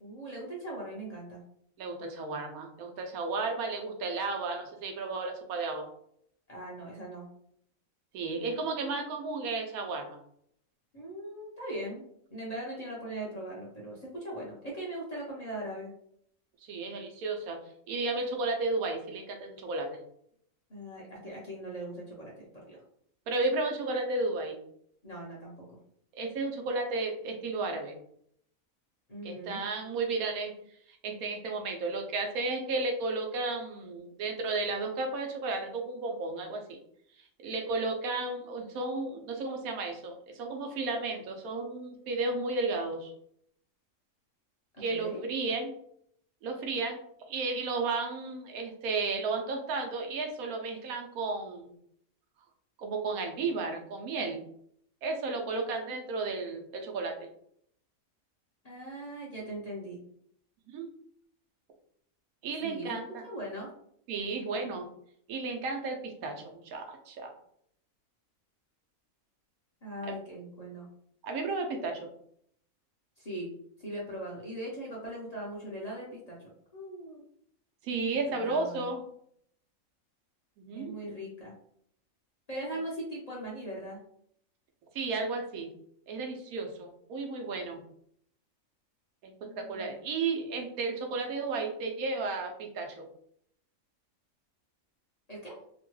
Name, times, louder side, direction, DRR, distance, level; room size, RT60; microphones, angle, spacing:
voice 1, 0.0-1.4 6.5-7.3 10.9-12.0 12.3-15.9 20.7-22.8 25.0-25.8 29.1-29.6 44.7-45.2 58.6-60.0 62.6-63.7 69.8-70.9 73.2-73.5 73.8-76.4 76.7-77.2 78.1-78.9 80.8-81.5 82.5-84.0 89.4-89.9 95.3-95.6, right 1 dB, 40° left, -5 dB, 0.6 m, -40 dB
voice 2, 1.8-5.9 8.1-10.2 16.7-17.6 17.9-20.0 23.3-24.6 26.2-28.0 29.2-30.5 31.0-36.8 37.4-43.1 44.8-45.7 46.4-47.0 47.3-51.7 52.8-54.4 55.0-57.3 60.7-60.9 62.4-63.2 64.1-64.9 65.3-67.3 71.2-72.1 77.8-79.0 80.6-81.0 84.9-85.7 86.1-87.8 89.2-93.1, right 3 dB, 90° right, 3 dB, 1.1 m, -33 dB
2.9 x 2.2 x 3.0 m, 0.67 s
omnidirectional pair, 1.5 m